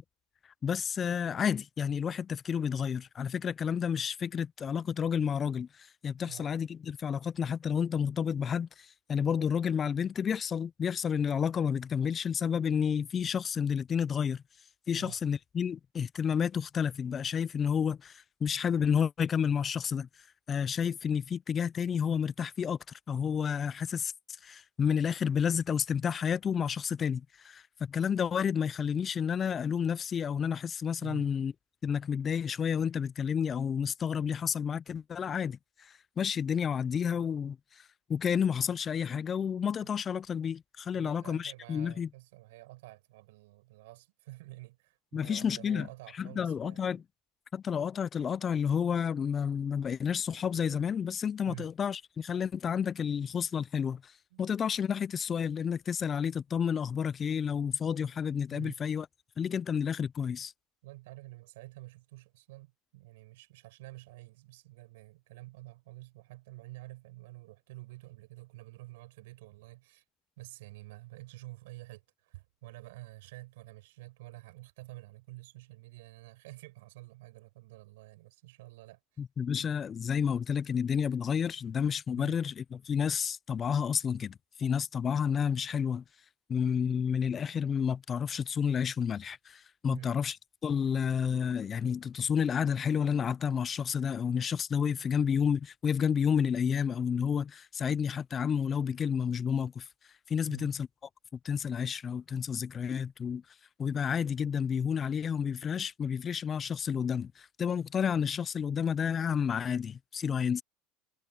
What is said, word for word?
بس آه، عادي يعني الواحد تفكيره بيتغير على فكرة. الكلام ده مش فكرة علاقة راجل مع راجل، يعني بتحصل عادي جدا في علاقاتنا حتى لو انت مرتبط بحد. يعني برضو الراجل مع البنت بيحصل بيحصل ان العلاقة ما بتكملش لسبب ان في شخص من الاتنين اتغير، في شخص من الاتنين اهتماماته اختلفت، بقى شايف ان هو مش حابب ان هو يكمل مع الشخص ده. آه، شايف ان في اتجاه تاني هو مرتاح فيه اكتر، او هو حاسس من الاخر بلذة او استمتاع حياته مع شخص تاني. فالكلام ده وارد ما يخلينيش ان انا الوم نفسي، او ان انا احس مثلا انك متضايق شويه وانت بتكلمني، او مستغرب ليه حصل معاك كده. لا عادي، مشي الدنيا وعديها و... وكأنه ما حصلش اي حاجه، وما تقطعش علاقتك بيه، خلي لا العلاقه ماشيه من حاجة ناحيه. قصة، ما هي قطعت ما بال- بالغصب يعني. ما فيش واضح إن هي مشكله قطعت حتى خالص لو يعني. قطعت، حتى لو قطعت القطع اللي هو ما, ما بقيناش صحاب زي زمان، بس انت ما مم. تقطعش، خلي انت عندك الخصله الحلوه. ما تقطعش من ناحيه السؤال، انك تسال عليه تطمن اخبارك ايه، لو فاضي وحابب نتقابل مم. في اي وقت، خليك انت من الاخر كويس. والله أنت عارف إن من ساعتها ما شفتوش أصلا. يعني مش مش عشان أنا مش عايز، بس بجد الكلام قطع خالص. وحتى مع إني عارف عنوانه ورحت له بيته قبل كده، وكنا بنروح نقعد في بيته والله. بس يعني ما بقتش اشوفه في اي حته، ولا بقى شات ولا مش شات ولا ح- واختفى من على كل السوشيال ميديا. يعني انا خايف يبقى حصل له حاجه لا قدر الله يعني، بس ان شاء الله لا. يا باشا زي ما قلت لك ان الدنيا بتغير، ده مش مبرر ان في ناس طبعها اصلا كده، في ناس طبعها انها مش حلوه. م- من الاخر ما بتعرفش تصون العيش والملح، ما مم. بتعرفش تفضل آه، يعني تصون القعده الحلوه اللي انا قعدتها مع الشخص ده، او ان الشخص ده وقف في جنبي يوم، وقف جنبي يوم من الايام، او ان هو ساعدني حتى يا عم ولو بكلمه مش بموقف. في ناس مم. بتنسى المواقف وبتنسى العشره وبتنسى الذكريات و... وبيبقى عادي جدا بيهون عليها، وما بيفرقش ما بيفرقش مع الشخص اللي قدامها، تبقى مقتنع ان الشخص اللي قدامها ده يا عم عادي مصيره هينسى.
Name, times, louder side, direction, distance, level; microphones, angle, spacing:
voice 1, 0.6-14.4 14.9-20.1 20.5-24.1 24.4-31.5 31.8-42.1 45.1-45.9 46.2-47.0 47.5-54.1 54.4-59.1 59.4-60.5 79.2-86.0 86.5-90.4 90.6-99.9 100.3-100.9 101.4-103.4 103.8-110.6, left 7 dB, 30° left, 0.4 m, -30 dB
voice 2, 31.0-31.3 39.8-39.9 40.9-47.0 51.5-51.7 54.3-54.4 58.5-58.8 60.8-70.0 70.4-79.0 82.2-82.4 89.8-90.1 100.5-100.8, right 20 dB, 80° right, 5.6 m, -49 dB
supercardioid pair, 100°, 0 cm